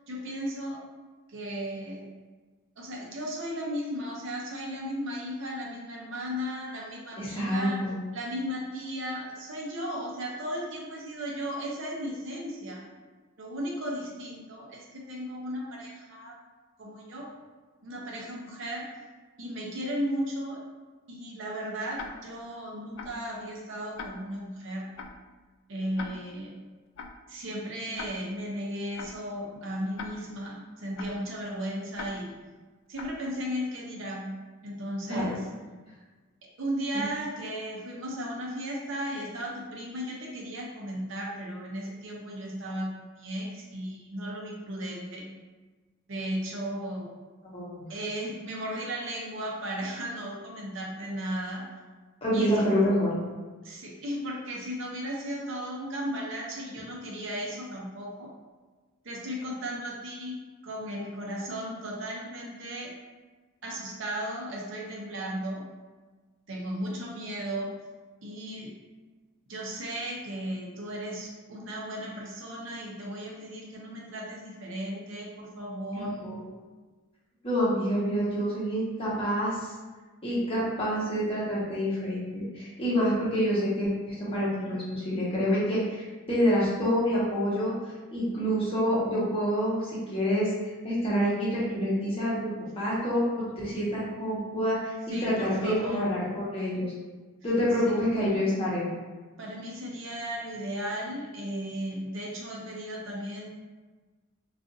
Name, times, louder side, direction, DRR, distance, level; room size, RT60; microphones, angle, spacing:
voice 1, 0.1-0.8 1.3-2.1 2.8-7.8 8.1-12.8 13.4-16.4 16.8-17.3 17.8-18.8 19.4-20.6 21.1-24.9 25.7-26.5 27.3-32.3 32.9-34.3 34.6-35.5 36.6-45.3 46.1-47.1 47.9-51.7 52.3-52.7 53.6-58.3 59.0-60.4 60.6-62.9 63.6-65.6 66.5-67.7 68.2-68.7 69.5-76.1 95.1-96.1 97.8-98.0 99.4-103.5, equal, 65° right, -3 dB, 0.6 m, -35 dB
voice 2, 7.2-8.0 35.1-35.4 47.5-47.9 52.2-53.1 75.9-76.4 77.4-79.7 80.2-87.7 88.1-90.5 90.8-92.5 92.8-96.9 97.4-98.9, equal, 25° left, -7 dB, 1.0 m, -27 dB
Tick-tock, 22.0-22.1 23.0-23.1 24.0-24.1 25.0-25.1 26.0-26.1 27.0-27.1 28.0-28.1 29.0-29.1 30.0-30.1 31.0-31.1 32.0-32.1 33.0-33.1, left 5 dB, 75° left, 0.3 m, -39 dB
2.5 x 2.4 x 3.9 m, 1.3 s
head